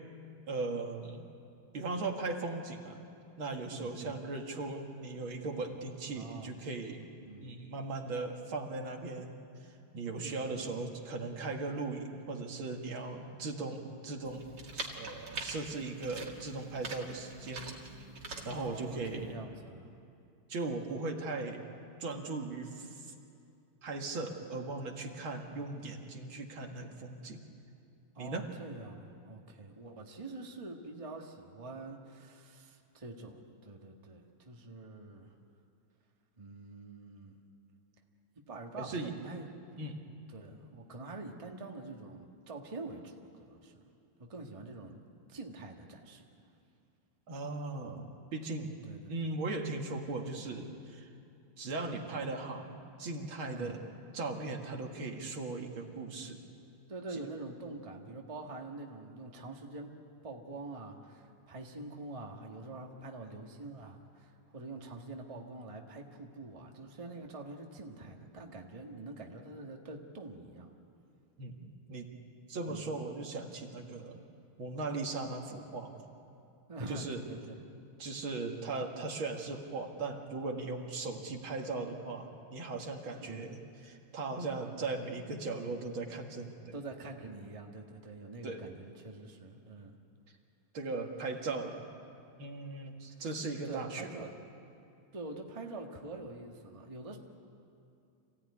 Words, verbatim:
呃，比方说拍风景啊，那有时候像日出，你有一个稳定器，你就可以嗯慢慢的放在那边，你有需要的时候可能开个录影，或者是你要自动自动呃设置一个自动拍照的时间，然后我就可以，就我不会太专注于拍摄，而忘了去看，用眼睛去看那个风景。你呢？哦，这样，OK，我其实是比较喜欢这种，对对对，就是，嗯，一半一半，是以，哎，嗯，对，我可能还是以单张的这种照片为主，可能是，我更喜欢这种静态的展示。啊，毕竟，对对嗯，我有听说过，就是只要你拍的好，静态的照片它都可以说一个故事。对对，有那种动感，比如包含那种那种长时间曝光啊，拍星空啊，还有时候还会拍到流星啊，或者用长时间的曝光来拍瀑布啊。就虽然那个照片是静态的，但感觉你能感觉它在在动一样。嗯，你这么说，我就想起那个蒙娜丽莎那幅画，就是对对就是它它虽然是画，但如果你用手机拍照的话，你好像感觉它好像在每一个角落都在看着你。都在看着你一样，对对对，有那个感对，觉，确实是，嗯，这个拍照，嗯，这是一个对，大学拍照，问。对，我觉得拍照可有意思了，有的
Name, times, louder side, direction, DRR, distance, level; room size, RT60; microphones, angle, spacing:
voice 1, 0.5-1.3 1.7-3.0 3.4-7.1 7.4-14.4 14.7-17.7 18.4-19.3 20.5-21.7 22.0-23.1 23.8-27.4 28.2-28.5 38.8-39.2 39.8-40.0 47.3-48.7 49.1-51.1 51.6-52.7 53.0-53.9 54.1-56.4 57.1-57.2 71.4-72.1 72.5-74.2 74.6-75.9 76.9-77.2 78.0-86.7 88.4-88.7 90.7-91.9 92.4-94.3, right 3 dB, 65° right, 2 dB, 2.6 m, -38 dB
voice 2, 3.7-4.2 6.1-6.6 7.2-7.5 10.2-10.7 18.5-19.9 28.1-35.3 36.4-37.4 38.5-39.5 40.3-43.8 44.2-45.0 45.3-46.2 47.8-48.1 48.8-49.2 53.5-53.8 56.9-59.9 60.2-70.7 72.7-72.9 76.7-77.6 83.3-83.4 86.7-90.0 93.1-93.2 93.6-94.3 95.1-97.2, right 2 dB, 15° right, 1 dB, 1.4 m, -45 dB
sound 1, 14.2-19.3, right 3 dB, 50° right, 2.8 m, -44 dB
27.0 x 16.5 x 9.6 m, 2.6 s
omnidirectional pair, 2.4 m